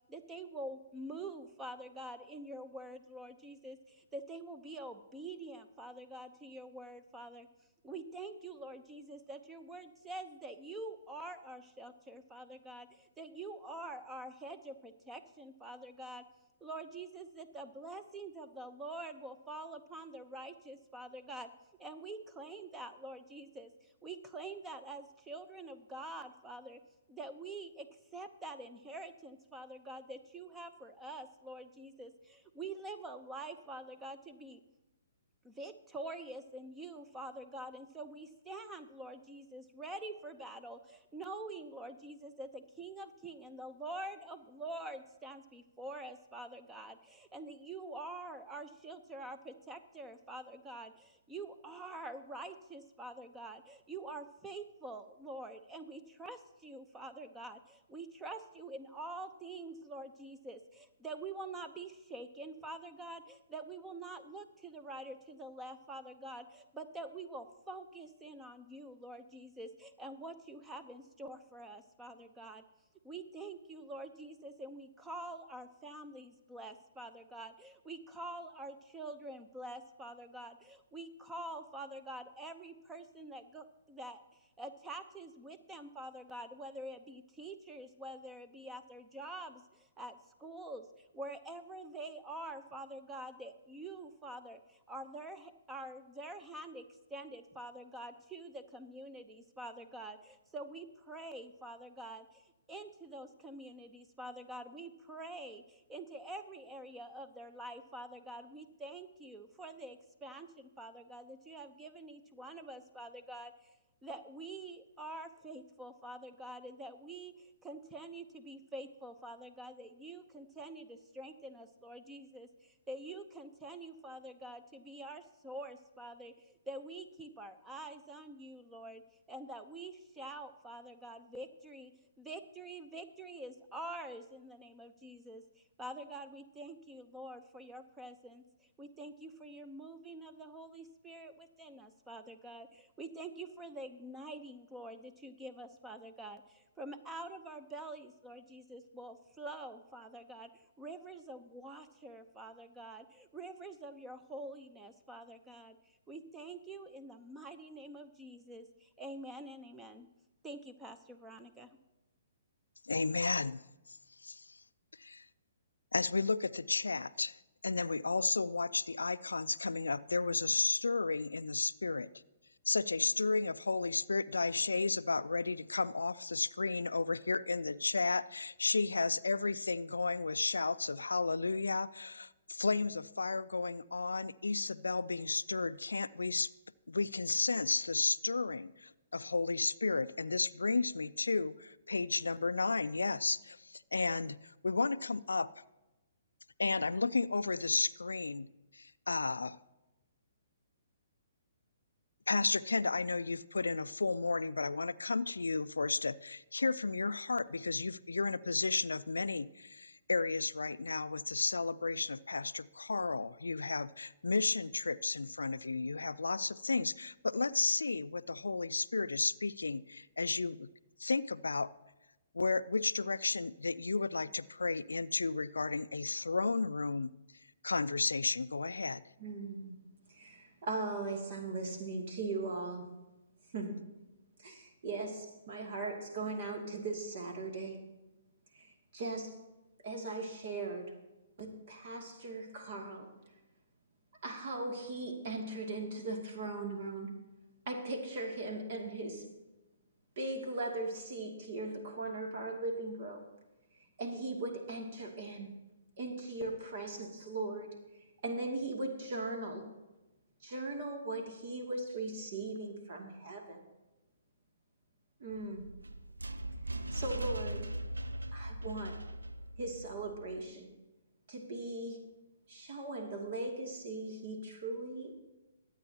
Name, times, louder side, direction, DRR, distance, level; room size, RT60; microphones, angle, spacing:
voice 1, 0.1-7.5 7.8-16.2 16.6-21.5 21.8-26.8 27.1-34.6 35.4-72.6 73.0-84.2 84.6-113.7 114.0-131.9 132.2-135.4 135.8-138.4 138.8-160.1 160.4-161.8, right 2 dB, 10° right, 9 dB, 0.9 m, -46 dB
voice 2, 162.8-163.6 164.2-164.6 165.0-165.2 165.9-167.4 167.6-172.1 172.7-186.5 186.9-195.5 196.6-198.5 198.7-199.6 202.3-220.7 221.0-221.7 222.3-227.1 227.6-229.0, left 4 dB, 80° left, 17 dB, 0.3 m, -33 dB
voice 3, 229.2-229.8 230.1-232.9 233.5-233.8 234.4-237.8 238.5-239.3 239.8-240.9 241.4-243.1 244.2-247.1 247.7-249.3 250.2-253.2 254.0-255.5 256.0-257.8 258.2-259.7 260.4-263.6 265.2-265.7 266.7-267.7 268.3-269.0 269.6-270.7 271.3-272.0 272.5-275.2, right 2 dB, 55° right, 2 dB, 2.6 m, -39 dB
sound 1, 265.3-270.4, right 1 dB, 85° right, 0.6 m, -40 dB
22.5 x 8.8 x 2.9 m, 1.0 s
figure-of-eight pair, 125°, 0 cm